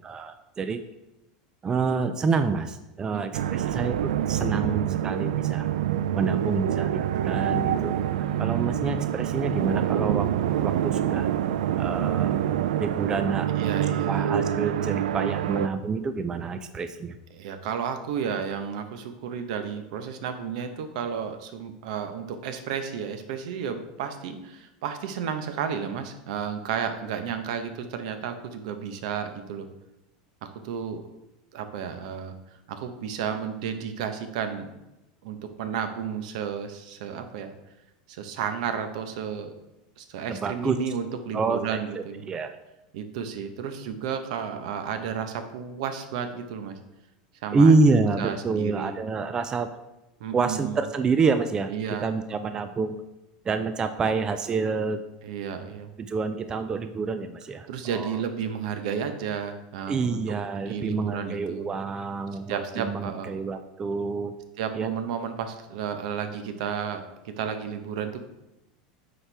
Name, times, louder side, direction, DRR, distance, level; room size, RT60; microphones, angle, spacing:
voice 1, 0.0-0.8 1.6-5.7 6.1-10.3 10.6-11.3 11.8-12.3 12.8-13.5 14.1-17.2 40.3-40.8 41.3-42.6 47.5-49.7 50.3-51.7 52.0-53.0 53.5-55.0 56.0-57.7 57.9-58.2 59.9-64.3 64.7-64.9, right 4 dB, 20° right, 9 dB, 0.4 m, -27 dB
voice 2, 3.1-3.8 13.5-14.3 17.3-29.7 30.4-31.1 31.5-32.3 32.7-34.7 35.2-37.5 38.1-39.5 40.0-42.3 42.9-46.8 47.4-48.9 50.2-50.9 51.7-52.2 55.2-55.9 57.7-61.7 62.5-63.3 64.6-68.2, right 7 dB, 70° right, 8 dB, 0.9 m, -32 dB
sound 1, 3.3-15.7, right 10 dB, 90° right, 0.3 m, -26 dB
9.1 x 4.3 x 3.4 m, 0.95 s
supercardioid pair, 140°, 4 cm